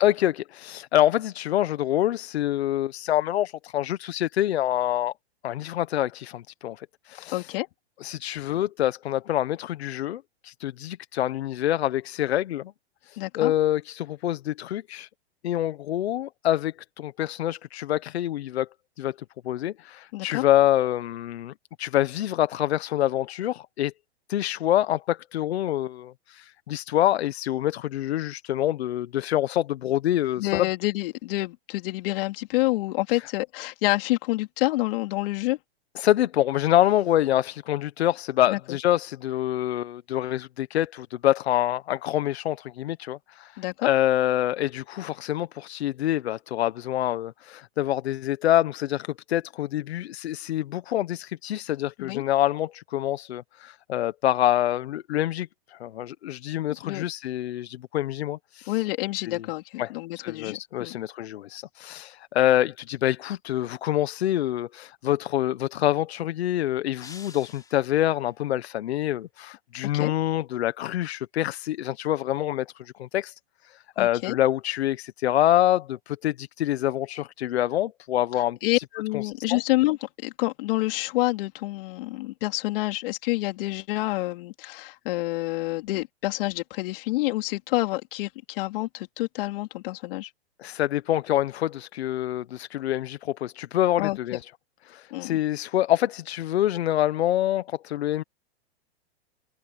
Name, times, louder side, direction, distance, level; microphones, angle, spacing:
voice 1, 0.0-5.1 5.4-7.5 8.0-12.7 13.0-15.1 15.4-18.7 19.0-19.1 19.4-23.9 24.3-30.7 33.1-33.2 35.9-58.8 59.2-59.5 59.8-59.9 60.2-73.3 73.6-78.8 79.1-79.6 90.6-94.5 94.8-98.2, left 13 dB, 75° left, 1.3 m, -26 dB
voice 2, 7.3-7.7 13.2-13.5 20.1-20.4 30.4-35.6 38.5-38.6 43.6-43.9 52.0-52.2 56.8-57.0 58.7-61.0 69.9-70.1 74.0-74.4 78.6-90.3 94.0-94.2 95.1-95.4, left 19 dB, 55° left, 3.9 m, -28 dB
sound 1, 67.0-68.3, left 4 dB, 10° left, 3.2 m, -48 dB
hypercardioid pair, 125°, 32 cm